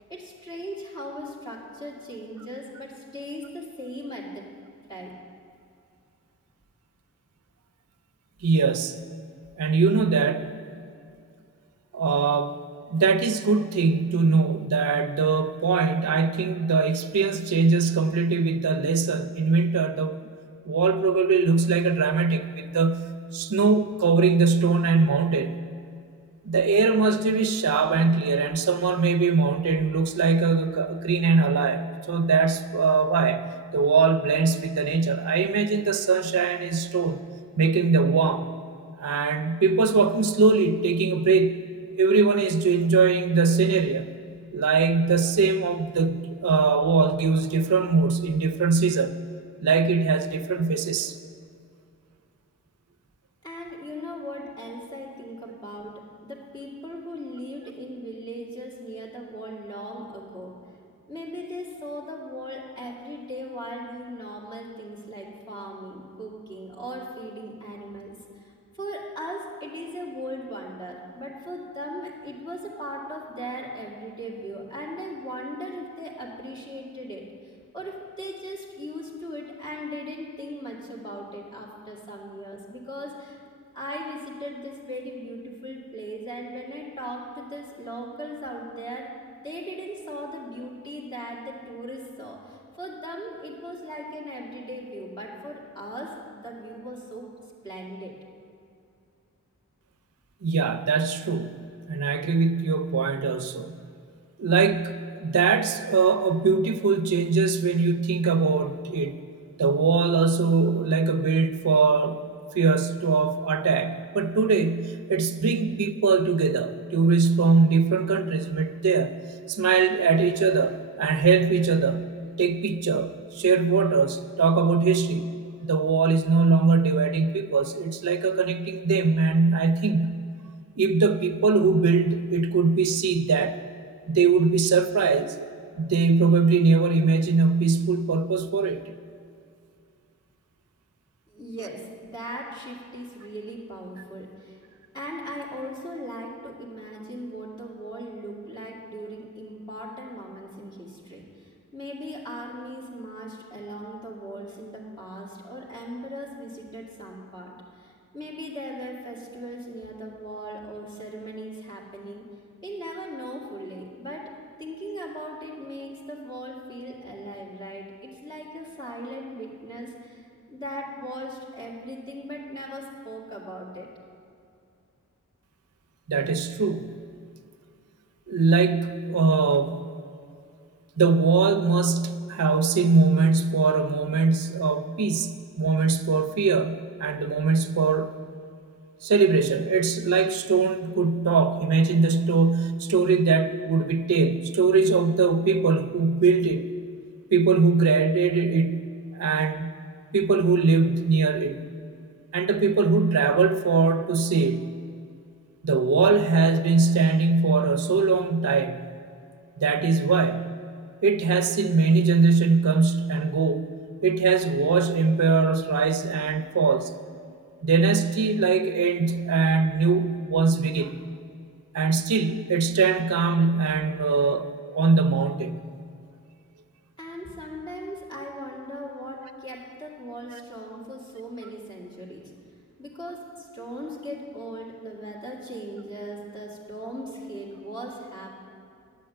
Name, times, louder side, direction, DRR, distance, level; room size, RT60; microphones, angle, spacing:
voice 1, 0.1-4.4 4.9-5.1 53.4-60.5 61.1-68.5 68.8-77.2 77.7-83.4 83.7-89.1 89.4-97.3 97.6-98.1 141.3-144.6 144.9-162.2 162.6-164.2 164.6-173.9 227.0-232.3 232.8-238.3, equal, 20° left, -3 dB, 2.1 m, -38 dB
voice 2, 8.4-9.0 9.6-10.6 11.9-12.5 12.9-20.2 20.7-25.6 26.4-33.4 33.7-37.2 37.6-38.5 39.0-41.6 42.0-44.2 44.5-49.1 49.6-51.1 100.4-103.8 104.4-109.2 109.6-119.1 119.5-122.1 122.4-125.3 125.6-130.2 130.8-133.5 134.1-135.5 135.8-138.8 176.1-177.0 178.3-179.9 181.0-188.2 189.0-196.6 197.3-198.9 199.1-199.7 200.1-201.7 202.3-204.7 205.6-208.8 209.6-210.5 211.0-213.7 214.0-217.3 217.6-221.0 221.7-225.6, right 4 dB, 80° right, 10 dB, 0.5 m, -22 dB
10.5 x 7.5 x 7.9 m, 2.5 s
head